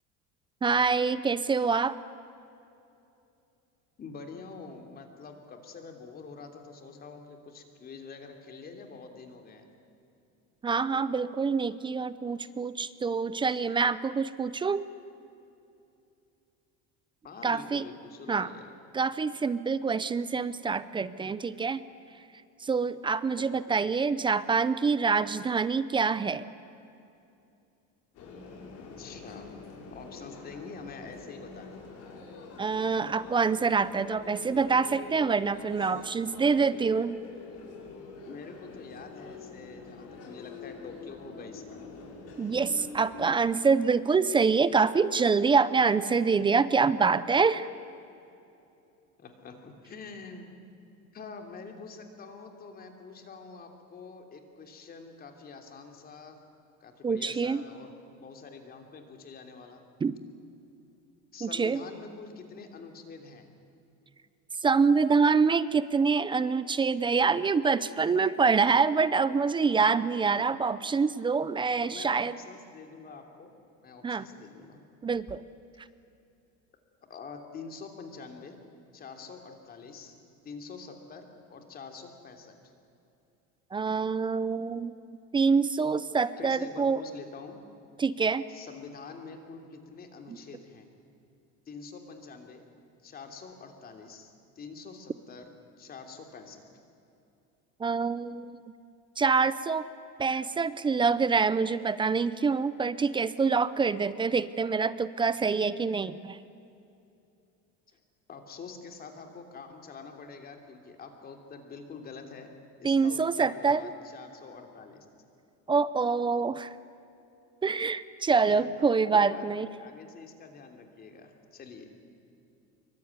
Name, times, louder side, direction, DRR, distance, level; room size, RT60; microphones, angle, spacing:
voice 1, 0.6-2.0 10.6-14.9 17.4-17.8 18.3-18.5 18.9-21.8 22.6-26.5 32.6-37.2 42.4-47.7 57.0-57.6 60.0-60.2 61.4-61.8 64.6-72.3 74.0-74.2 75.0-75.4 83.7-84.9 85.3-87.0 88.0-88.5 97.8-98.6 99.2-99.9 100.2-106.4 112.8-113.9 115.7-116.7 117.6-119.7, right 5 dB, 15° right, 16 dB, 0.5 m, -26 dB
voice 2, 4.0-9.7 17.2-18.7 23.3-23.9 29.0-29.5 29.9-31.8 38.3-41.8 49.2-50.6 51.1-56.4 56.8-59.8 61.3-63.5 71.8-73.5 73.8-74.8 77.1-78.6 78.9-80.1 80.4-82.7 86.4-87.6 88.5-90.9 91.7-92.7 93.0-96.7 107.9-108.0 108.3-112.5 112.8-115.0 118.5-118.6 119.0-121.9, left 4 dB, 30° left, 5 dB, 3.1 m, -46 dB
sound 1, 28.1-43.3, left 3 dB, 50° left, 6.0 m, -45 dB
26.0 x 24.0 x 9.7 m, 2.7 s
cardioid pair, 165°, 33 cm